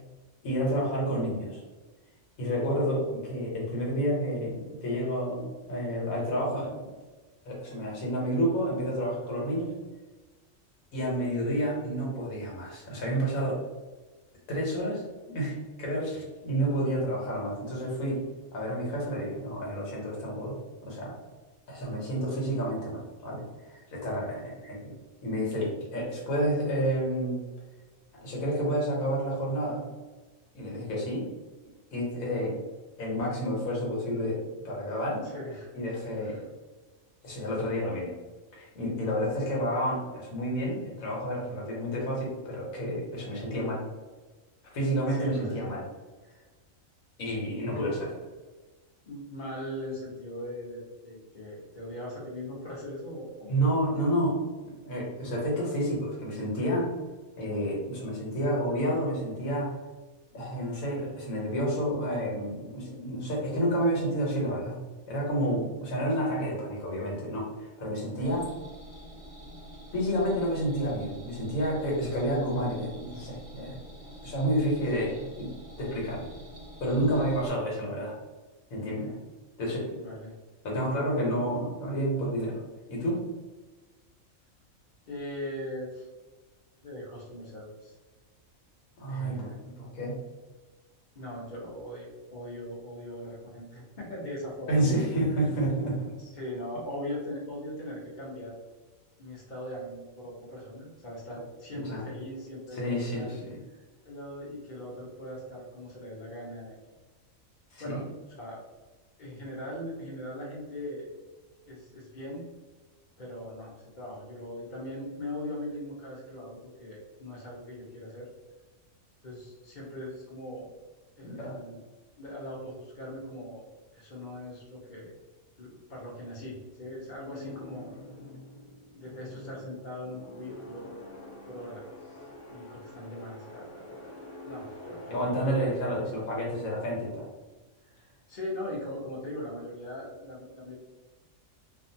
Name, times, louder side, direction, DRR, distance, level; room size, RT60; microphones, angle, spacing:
voice 1, 0.4-1.6 2.4-6.9 7.4-9.7 10.9-13.6 14.5-18.2 18.5-21.1 21.7-23.4 23.7-24.9 25.2-27.4 28.1-29.8 30.5-31.3 31.9-32.6 33.0-35.3 35.7-36.5 37.2-38.1 38.5-43.8 44.7-45.8 47.2-48.1 53.5-56.9 57.4-59.7 60.3-64.8 65.1-68.5 69.9-73.9 74.2-75.5 75.8-76.3 76.8-78.1 78.7-79.1 79.6-79.9 80.6-82.6 82.9-83.3 89.0-89.5 89.8-90.2 94.7-96.1 101.9-102.0 102.7-103.5 107.7-108.0 121.2-121.6 135.1-137.3, equal, 85° left, -4 dB, 1.3 m, -30 dB
voice 2, 35.2-35.7 36.2-36.4 45.1-45.6 47.7-47.9 49.1-53.6 75.0-75.2 77.1-77.3 79.8-80.3 85.1-86.1 86.8-88.0 89.1-89.6 91.1-95.0 96.2-98.6 99.2-103.4 103.7-106.8 107.8-108.6 109.2-111.1 111.7-112.5 113.2-118.3 119.2-120.7 121.2-121.8 122.2-123.7 123.9-125.1 125.6-127.9 128.9-131.1 131.5-132.2 132.5-135.6 138.3-140.7, left 1 dB, 45° left, -4 dB, 0.7 m, -40 dB
sound 1, 68.2-77.5, equal, 40° right, 0.7 m, -46 dB
sound 2, 127.3-137.2, left 1 dB, 65° left, 1.1 m, -46 dB
2.5 x 2.3 x 2.6 m, 1.2 s
omnidirectional pair, 1.4 m